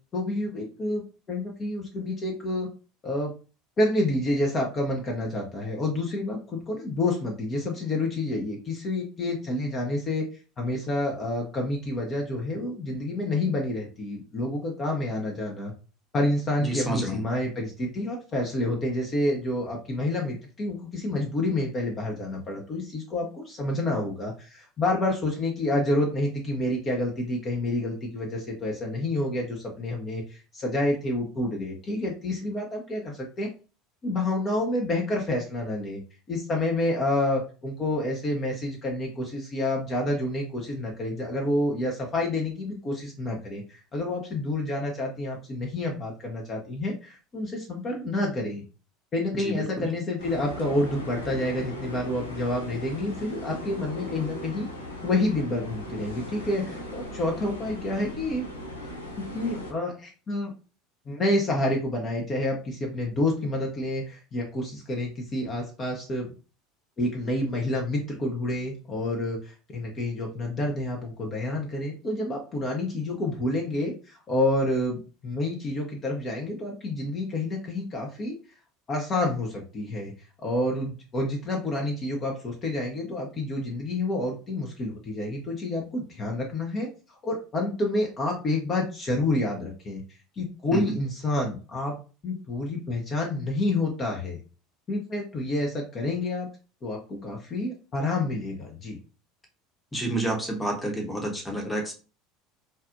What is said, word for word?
तो भी एक कहीं न कहीं उसके बीच एक अ, करने दीजिए जैसा आपका मन करना चाहता है और दूसरी बात खुद को ना दोष मत दीजिए, सबसे ज़रूरी चीज़ यही है। किसी के चले जाने से हमेशा अ, कमी की वजह जो है वो ज़िंदगी में नहीं बनी रहती। लोगों का काम है आना-जाना। हर इंसान जी, की अपनी समझ रहा हूँ। सीमाएँ, परिस्थिति और फैसले होते हैं। जैसे जो आपकी महिला मित्र थी उनको किसी मजबूरी में ही पहले बाहर जाना पड़ा, तो इस चीज़ को आपको समझना होगा। बार-बार सोचने की आज ज़रूरत नहीं थी कि मेरी क्या गलती थी, कहीं मेरी गलती की वजह से तो ऐसा नहीं हो गया, जो सपने हमने सजाए थे वो टूट गए। ठीक है, तीसरी बात आप क्या कर सकते हैं, भावनाओं में बहकर फैसला ना लें। इस समय में अ, उनको ऐसे मैसेज करने की कोशिश या आप ज़्यादा जुड़ने की कोशिश ना करें। ज अगर वो या सफाई देने की भी कोशिश ना करें। अगर वो आपसे दूर जाना चाहती हैं, आपसे नहीं आप बात करना चाहती हैं, तो उनसे संपर्क ना करें। कहीं न कहीं जी, ऐसा बिल्कुल। करने से फिर आपका और दुःख बढ़ता जाएगा, जितनी बार वो आपको जवाब नहीं देंगी, फिर आपके मन में कहीं न कहीं वही दिन भर घूमती रहेंगी, ठीक है? और चौथा उपाय क्या है कि कि अ, एक नए सहारे को बनाएँ, चाहे आप किसी अपने दोस्त की मदद लें या कोशिश करें किसी आस-पास एक नई महिला मित्र को ढूँढें और कहीं न कहीं जो अपना दर्द है आप उनको बयान करें। तो जब आप पुरानी चीज़ों को भूलेंगे और नई चीज़ों की तरफ जाएँगे तो आपकी ज़िंदगी कहीं न कहीं काफ़ी आसान हो सकती है। और ज और जितना पुरानी चीज़ों को आप सोचते जाएँगे तो आपकी जो ज़िंदगी है वो और उतनी मुश्किल होती जाएगी। तो ये चीज़ आपको ध्यान रखना है और अंत में आप एक बात ज़रूर याद रखें कि हुँ, कोई हुँ। इंसान आपकी पूरी पहचान नहीं होता है। ठीक है? तो ये ऐसा करेंगे आप तो आपको काफ़ी आराम मिलेगा। जी। जी, मुझे आपसे बात करके बहुत अच्छा लग रहा है।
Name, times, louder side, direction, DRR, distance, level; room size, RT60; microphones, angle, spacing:
voice 1, 0.1-1.0 1.3-2.7 3.0-3.3 3.8-10.3 10.6-15.7 16.1-33.5 34.0-36.0 36.3-48.6 49.1-54.7 55.0-58.4 59.2-60.5 61.1-66.3 67.0-78.4 78.9-80.1 80.4-86.9 87.2-90.0 90.4-91.9 92.2-94.4 94.9-96.5 96.8-99.0, left 1 dB, 35° left, 0 dB, 0.9 m, -28 dB
voice 2, 16.6-17.2 49.4-49.9 90.7-90.8 99.9-101.9, right 1 dB, 10° left, 2 dB, 1.1 m, -29 dB
sound 1, 50.2-59.7, left 1 dB, 90° left, 0.6 m, -38 dB
4.0 x 2.4 x 2.6 m, 0.35 s
figure-of-eight pair, 70°, 0 cm